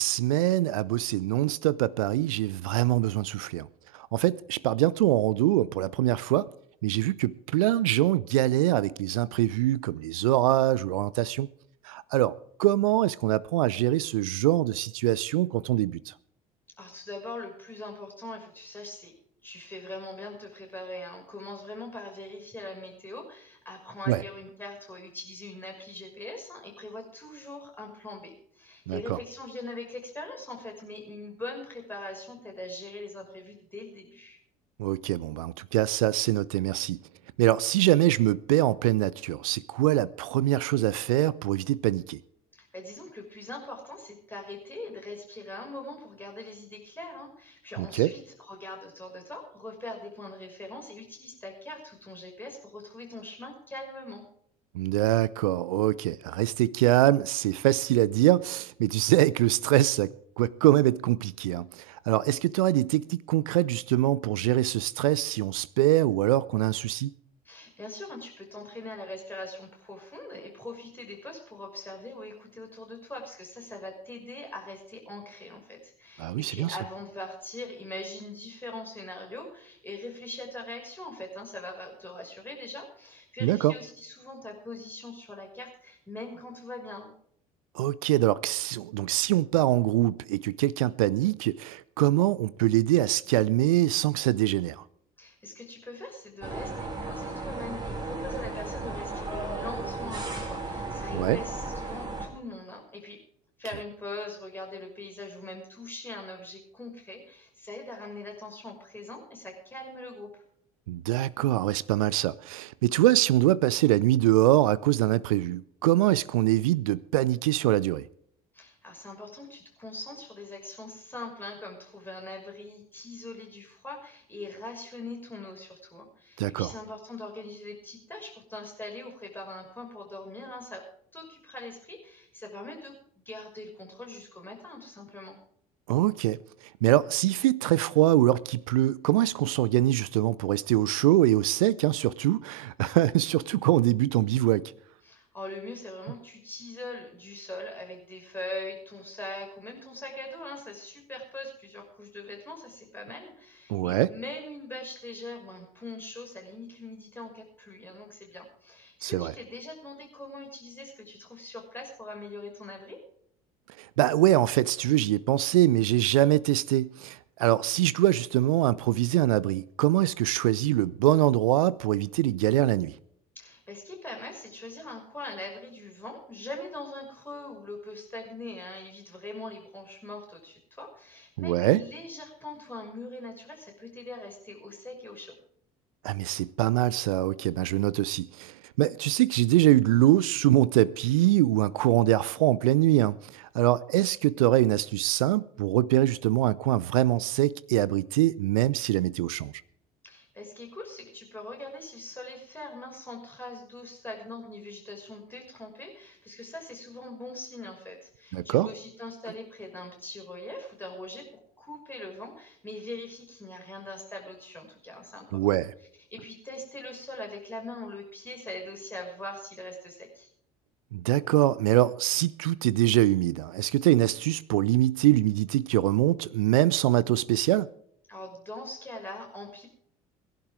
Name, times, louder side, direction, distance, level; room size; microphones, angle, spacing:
voice 1, 0.0-3.7 3.9-6.5 6.8-11.5 11.8-16.1 24.1-24.2 28.9-29.2 34.8-37.0 37.4-42.2 47.8-48.1 54.7-67.1 76.2-76.7 83.4-83.7 87.7-94.8 101.1-101.4 110.9-118.1 126.4-126.7 135.9-136.4 136.8-144.7 153.7-154.1 159.0-159.3 163.8-173.0 181.4-181.8 186.0-199.5 208.3-208.7 215.3-215.7 220.9-227.7, right 15 dB, 65° right, 0.4 m, -24 dB
voice 2, 16.8-19.1 19.4-34.4 42.5-54.3 67.4-87.1 95.2-103.2 103.6-110.4 118.5-130.9 131.1-132.9 133.3-135.4 145.0-163.0 173.3-185.4 200.0-215.4 216.1-220.3 228.1-229.7, left 2 dB, 10° left, 6.0 m, -42 dB
sound 1, 96.4-102.3, right 3 dB, 20° right, 4.1 m, -35 dB
22.5 x 11.0 x 3.7 m
figure-of-eight pair, 60°, 19 cm